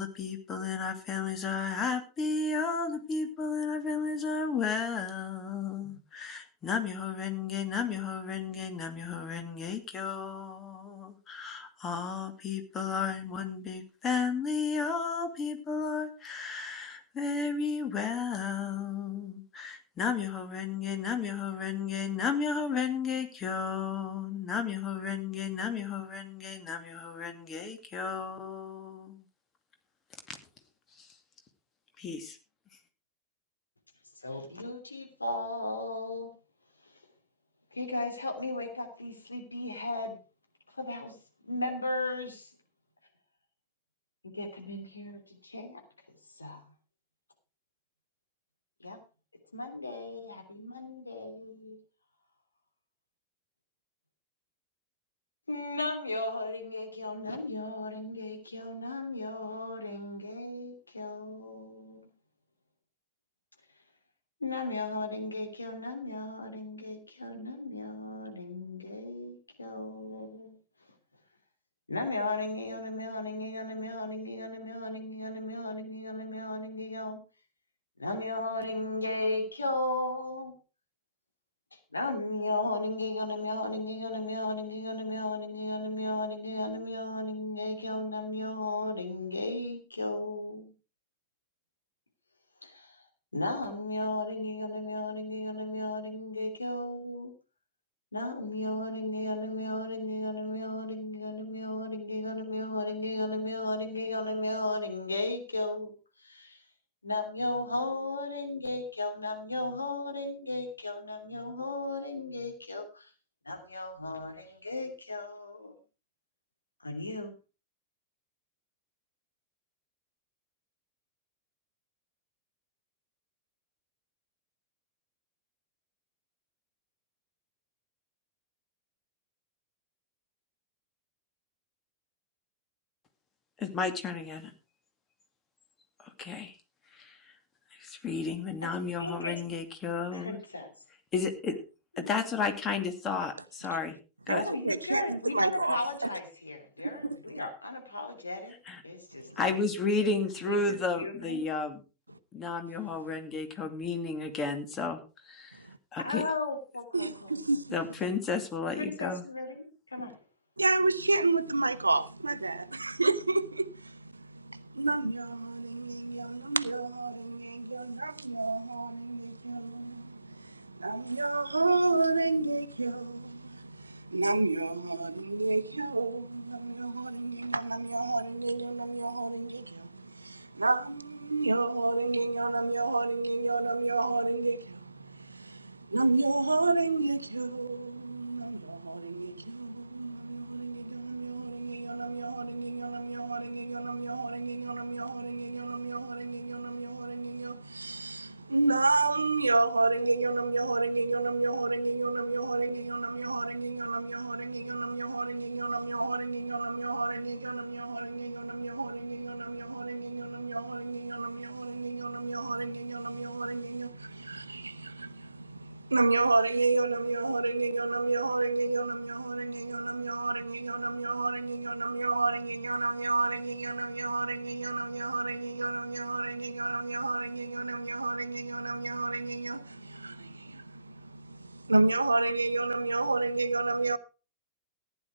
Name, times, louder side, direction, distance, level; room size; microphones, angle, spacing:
voice 1, 0.0-29.2 30.3-30.4 31.0-31.1 32.0-32.4 133.6-134.5 136.0-136.5 136.9-137.3 137.7-140.4 141.1-141.6 142.0-144.0 144.3-144.4 148.6-148.8 149.4-151.8 152.3-155.6 155.9-156.2 157.7-159.2, left 5 dB, 25° left, 2.5 m, -33 dB
voice 2, 34.2-36.3 36.8-36.9 37.7-40.2 40.7-41.1 41.4-42.5 44.3-45.8 46.3-46.6 48.8-49.0 49.5-51.8 55.5-62.1 64.4-70.6 71.9-77.2 78.0-80.6 81.7-90.7 92.6-93.0 93.3-97.3 98.1-106.6 107.0-113.1 113.4-115.7 116.8-117.3 138.6-138.7 139.0-139.3 140.1-140.7 142.0-142.3 144.3-148.5 148.8-149.7 150.4-151.5 156.0-157.3 158.8-160.2, left 2 dB, 80° left, 3.1 m, -35 dB
voice 3, 144.3-145.8 146.8-147.2 155.6-155.8 156.9-157.8 160.6-234.0, right 3 dB, 80° right, 0.7 m, -30 dB
15.0 x 10.0 x 4.7 m
figure-of-eight pair, 90°, 0 cm